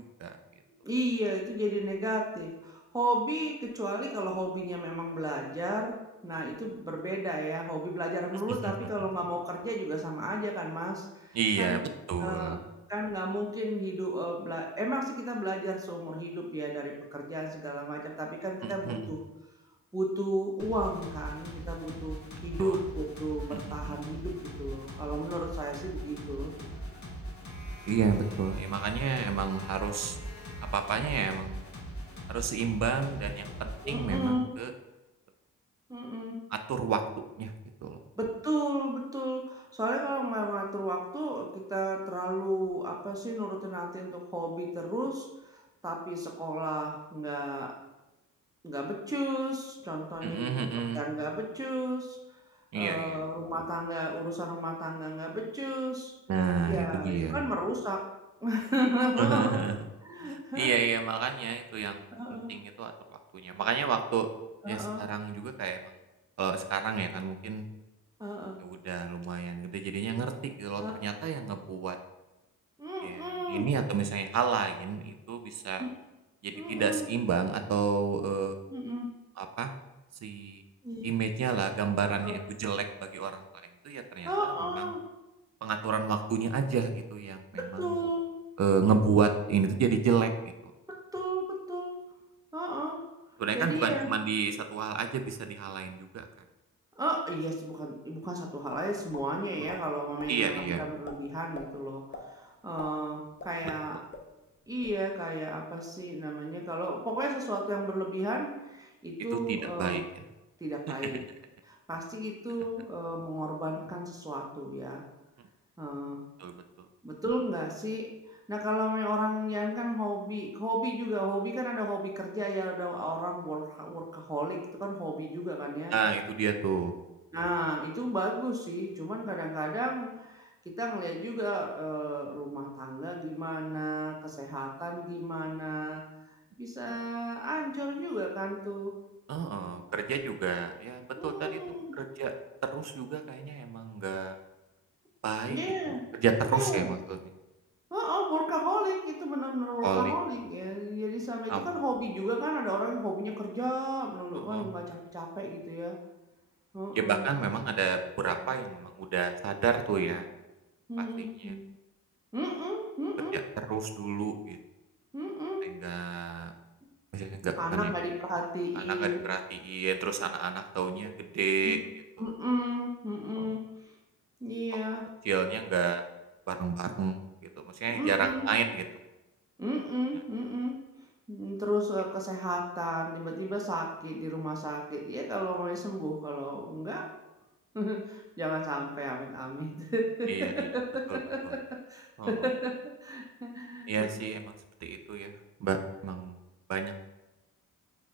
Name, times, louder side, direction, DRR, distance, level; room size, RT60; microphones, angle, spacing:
voice 1, 0.8-6.0 6.2-11.8 12.2-12.6 12.9-19.2 19.9-26.5 33.8-34.5 35.9-36.4 38.2-47.7 48.6-52.2 52.7-56.1 56.7-58.0 58.4-59.7 60.0-60.7 62.1-62.5 64.6-65.0 68.2-68.6 70.8-71.0 72.8-73.7 75.8-75.9 76.5-77.1 78.7-79.1 80.8-81.1 82.0-82.4 84.2-85.0 87.5-88.3 91.1-92.0 92.5-93.0 93.5-94.1 97.0-104.0 104.7-110.1 110.6-111.2 111.6-115.0 115.8-116.2 117.0-125.9 127.3-138.9 139.4-139.9 141.2-142.0 145.5-146.0 146.4-146.9 147.9-156.0 156.7-157.3 158.4-158.5 160.9-161.6 162.3-163.4 165.1-165.6 167.6-169.3 171.6-171.8 172.2-173.9 174.4-175.1 177.9-178.5 179.6-180.7 181.3-187.1 187.7-194.1, right 1 dB, 10° right, 0 dB, 0.8 m, -33 dB
voice 2, 11.3-12.6 18.6-19.0 22.6-22.8 23.5-24.0 27.9-30.2 30.7-31.6 32.3-34.7 36.7-37.0 37.4-37.5 37.8-38.0 50.2-51.0 52.7-53.2 56.3-57.4 59.2-59.7 60.2-62.0 62.3-62.9 63.3-64.3 64.7-65.9 66.4-67.6 68.6-72.0 73.0-75.8 76.4-78.5 79.4-79.7 80.2-80.6 81.0-83.4 83.8-84.3 84.8-84.9 85.6-87.9 88.6-90.3 93.4-96.2 100.3-100.8 109.3-110.0 110.9-111.0 116.4-116.6 125.9-127.0 139.3-141.6 142.0-142.3 142.6-144.4 145.2-145.6 145.9-147.2 149.8-150.1 151.5-151.7 154.4-154.7 156.9-160.3 161.0-161.1 161.4-161.5 163.3-163.4 163.7-164.6 165.6-166.5 167.1-167.9 168.8-171.8 175.2-176.0 176.5-177.2 177.8-178.8 190.3-190.7 191.1-191.2 192.2-192.3 193.9-194.5 194.8-195.3 195.6-195.8 196.0-196.4 196.7-196.9, right 6 dB, 45° right, 8 dB, 0.4 m, -30 dB
sound 1, 20.6-34.3, equal, 50° left, 1.1 m, -41 dB
sound 2, 98.7-99.3 99.7-99.8 100.2-100.7 101.0-101.2 101.5-101.7 102.1-102.3 102.6-103.8 104.1-104.2 104.6-105.0, left 3 dB, 30° left, 0.6 m, -42 dB
4.0 x 2.3 x 3.1 m, 1.0 s
supercardioid pair, 45°, 38 cm